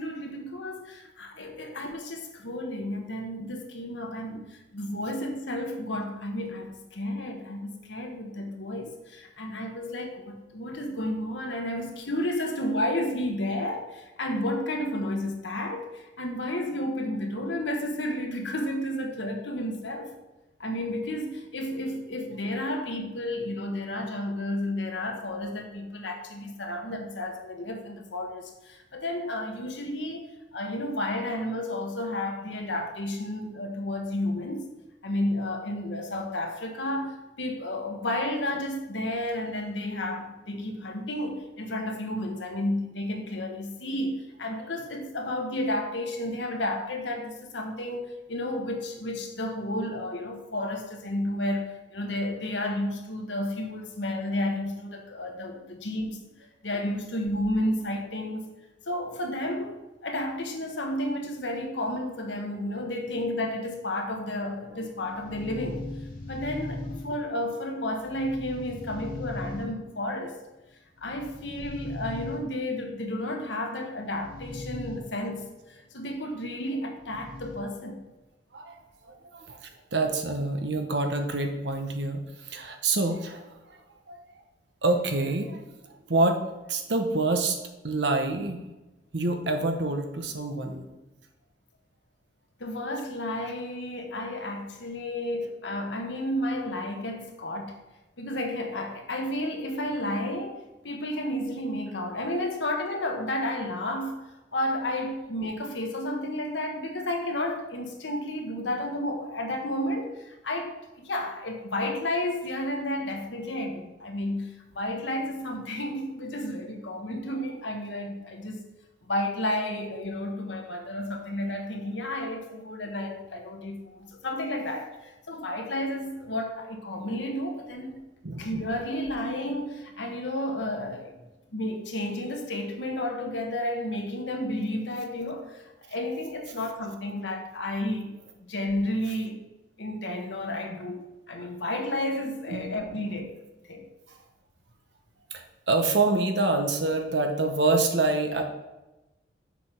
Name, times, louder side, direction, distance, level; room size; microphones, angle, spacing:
voice 1, 0.0-20.1 20.6-30.2 30.5-34.7 35.0-56.2 56.6-58.5 58.9-65.8 66.3-70.4 71.0-78.0 92.6-97.7 98.2-104.3 104.5-118.7 119.1-128.0 128.4-131.2 131.5-138.1 138.5-139.4 139.8-143.3 143.7-143.9, left 1 dB, 90° left, 1.4 m, -32 dB
sound 1, 64.7-67.5 68.0-70.1 71.0-72.7 74.0-74.9 75.3-75.4 77.0-77.7, left 2 dB, 55° left, 2.3 m, -39 dB
voice 2, 79.1-83.8 84.1-84.2 84.8-87.6 87.8-88.6 89.1-90.9 128.2-128.5 142.5-142.7 142.9-143.0 145.3-148.4, right 2 dB, 70° right, 1.2 m, -27 dB
6.8 x 5.2 x 6.0 m
head